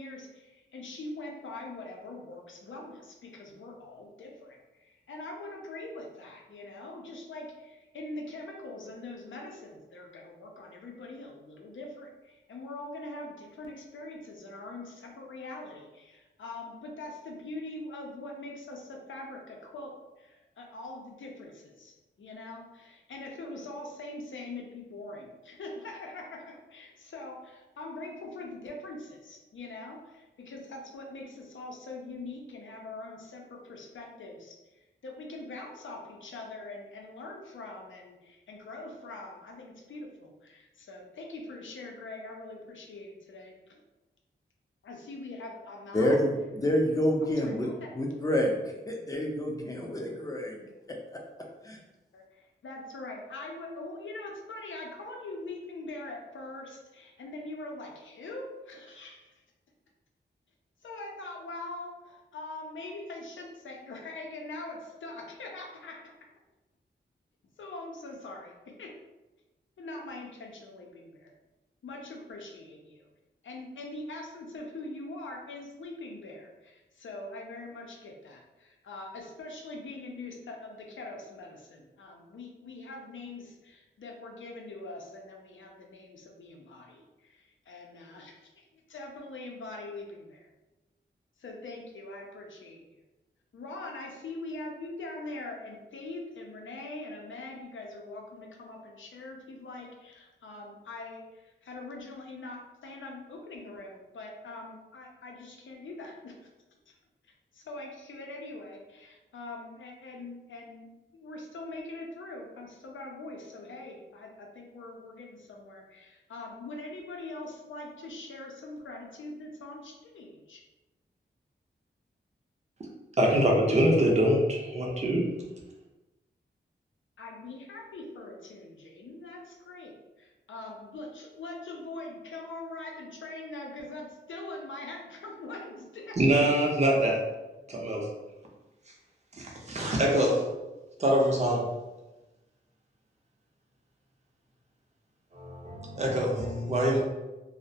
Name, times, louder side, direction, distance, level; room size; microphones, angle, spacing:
voice 1, 0.0-43.8 44.8-46.2 47.2-47.9 52.1-59.4 60.8-66.3 67.6-69.0 69.8-71.3 71.8-73.1 73.4-90.5 91.4-92.8 93.5-106.5 106.9-107.0 107.5-120.6 127.2-136.2, left 2 dB, 80° left, 0.5 m, -43 dB
voice 2, 45.9-47.7 47.9-51.2 51.6-51.8, left 1 dB, 20° left, 0.4 m, -28 dB
voice 3, 123.2-125.3 136.2-137.2 137.7-138.1 139.3-140.4 141.0-141.6 145.3-147.0, right 1 dB, 35° right, 0.5 m, -24 dB
2.2 x 2.0 x 2.7 m
wide cardioid pair, 100°, 20 cm